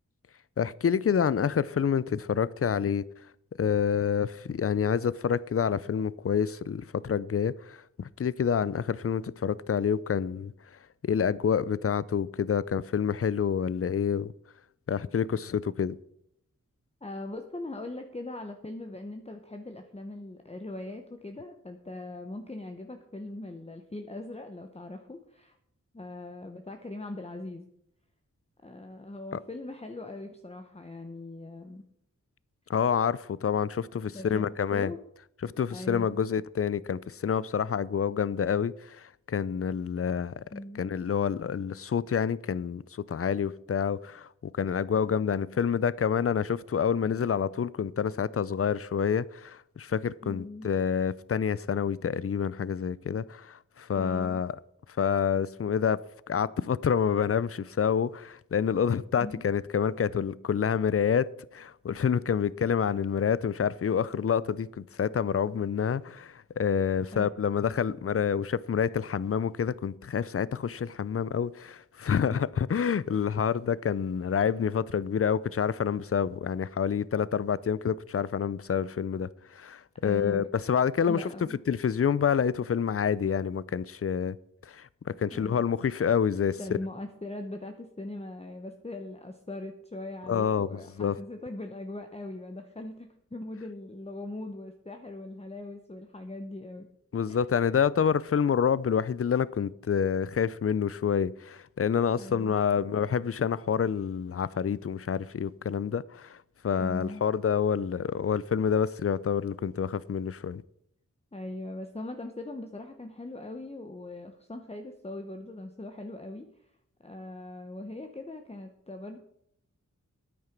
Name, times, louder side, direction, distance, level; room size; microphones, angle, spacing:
voice 1, 0.6-3.0 3.6-10.5 11.0-14.3 14.9-16.0 32.7-34.9 35.4-40.4 40.8-42.8 43.1-44.3 44.5-54.5 55.0-56.0 56.3-61.3 61.5-81.3 81.7-84.4 84.6-86.6 90.3-91.2 97.1-106.4 106.6-110.6, left 7 dB, 45° left, 0.5 m, -28 dB
voice 2, 17.0-25.6 25.9-27.7 28.6-31.8 34.1-35.0 35.7-36.3 40.5-40.8 50.2-50.7 53.9-54.4 59.2-59.5 67.1-67.3 72.3-72.4 80.0-80.5 81.1-81.6 85.3-85.8 86.6-96.9 97.3-97.4 102.1-102.7 106.8-107.3 111.3-116.7 117.0-119.2, left 2 dB, 20° left, 0.9 m, -40 dB
9.7 x 8.8 x 5.9 m
wide cardioid pair, 65°, 31 cm